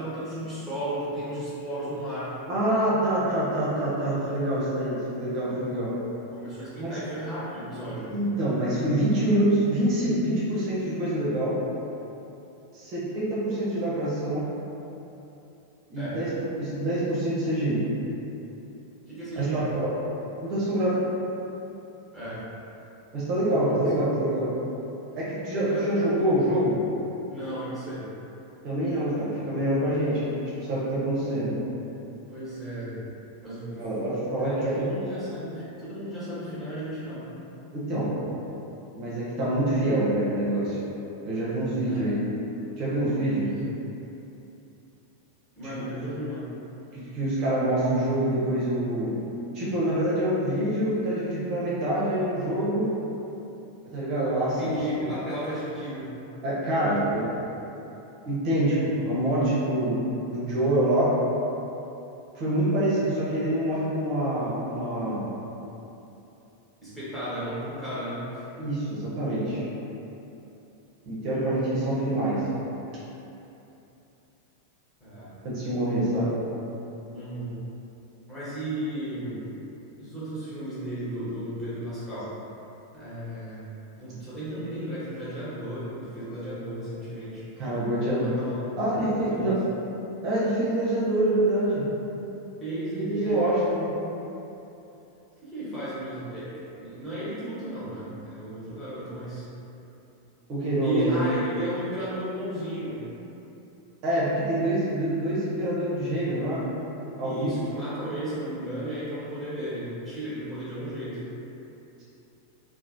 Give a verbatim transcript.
Temos um subsolo, temos esporos no mar. Ah, tá, tá, tá, tá, tá, tá legal isso daí, legal, foi legal. Começou a esquentar e Nossa, foi rápido o episódio. então, mas foi vinte minutos, vinte se vinte por cento de coisa legal, setenta por cento de lacração e É. dez por dez por cento de C G I. O que que é Mas tá C G I? ó, computação gráfica. É. Mas tá legal, tá legal, tá legal. É que tu já tu já jogou o jogo? Não, eu não sei. Também não, cara, fica melhor pra gente, que a gente não sabe o que tá acontecendo. Pois é. Mas eu Fala fala é, que todo é mundo já sabe o fi todo mundo já sabe o final e a gente não. Então, mas é que tá muito fiel, velho, o negócio. Eu já vi uns vídeo aí. Já vi uns vídeo Manda, tipo, depois me manda. que que os cara mostram o jogo e depois o tipo, na verdade é um vídeo que tá dividido pela metade, aí é um jogo, tá ligado? Lá assim, Entendi, tipo, a tela faz sentido. é, cara, entende, a morte do do Joel lá foi muito parecido, só que ele não morre com uma uma Espetada no no cara, né. Isso, exatamente. E teoricamente eles sofrem mais Caraca. antes de morrer, sabe. Uhum. Mas e e os outros filmes dele, do do do Pedro Pascal? Eh, tô só tentando me lembrar aqui, Gladiador, ele fez Gladiador recentemente. Cara, o Gladiador Não, ah, ele fez não. não, é, ele fez Gladiador, é verdade. Fez, Ele fez o é Oscar. Que que ele faz mesmo? É e não é ele que luta não, né, é o outro garoto, mas O que ele no ah, ele é um imperador bonzinho. É, porque tem dois do dois imperador gêmeo lá, Isso, que Augusto. matam ele, se eu não me engano, e aí toma o poder dele, tira ele o poder de algum jeito.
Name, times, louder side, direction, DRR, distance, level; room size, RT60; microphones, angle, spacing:
voice 1, 0.0-2.3 6.3-8.1 16.0-16.2 19.1-19.6 22.1-22.4 23.6-23.7 25.6-26.0 27.3-28.1 32.3-33.0 33.4-33.8 34.2-37.3 41.9-42.1 43.4-43.6 45.6-46.4 54.4-56.1 66.8-68.4 75.0-75.3 77.1-77.6 78.3-79.4 80.0-82.3 82.9-83.6 83.9-87.4 88.0-88.8 89.3-89.5 92.6-93.7 95.4-99.5 100.8-103.0 107.2-111.2, right 1 dB, 10° left, -13 dB, 1.1 m, -34 dB
voice 2, 2.5-5.9 6.8-7.0 8.1-11.5 12.7-14.5 15.9-17.8 19.3-19.9 20.4-21.0 23.1-24.5 25.2-26.8 28.6-31.6 33.7-34.8 37.7-38.1 38.9-40.8 41.3-42.4 42.8-43.5 46.9-49.2 49.5-53.0 53.9-55.1 56.4-57.3 58.2-60.0 60.3-61.2 62.3-65.3 68.6-69.6 71.1-72.5 75.4-76.3 84.8-84.9 87.6-88.3 88.8-89.6 90.2-91.9 93.0-93.9 100.5-101.3 104.0-106.6 107.2-107.5, right 1 dB, 40° right, -9 dB, 0.6 m, -26 dB
2.9 x 2.0 x 2.5 m, 2.9 s
figure-of-eight pair, 90°, 0 cm